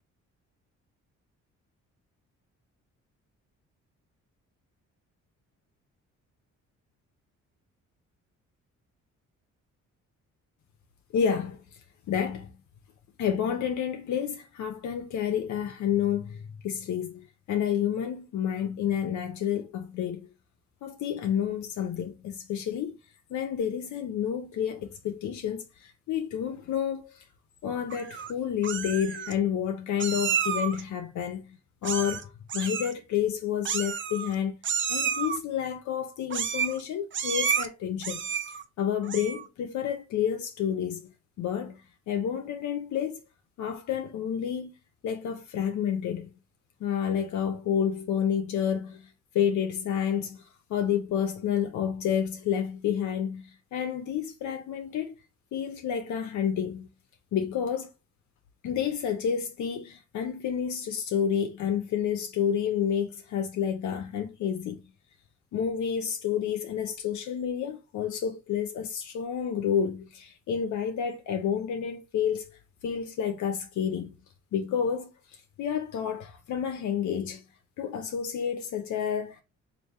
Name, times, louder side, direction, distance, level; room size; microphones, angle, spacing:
voice 1, 11.1-11.6 12.1-12.5 13.2-20.3 20.8-23.0 23.3-27.2 27.6-34.6 34.9-38.2 38.8-41.8 42.1-43.2 43.6-44.7 45.0-46.3 46.8-49.1 49.3-50.4 50.7-55.2 55.5-56.9 57.3-57.9 58.6-64.8 65.5-74.2 74.5-75.1 75.6-77.4 77.8-79.4, left 8 dB, 70° left, 0.7 m, -30 dB
Meow, 27.9-28.3 28.6-29.3 30.0-30.8 31.8-32.2 32.5-32.9 33.7-34.4 34.6-35.4 36.3-36.8 37.1-37.7 38.0-38.6 39.0-39.5, right 7 dB, 40° right, 0.6 m, -30 dB
3.3 x 2.7 x 4.1 m
cardioid pair, 90°, 30 cm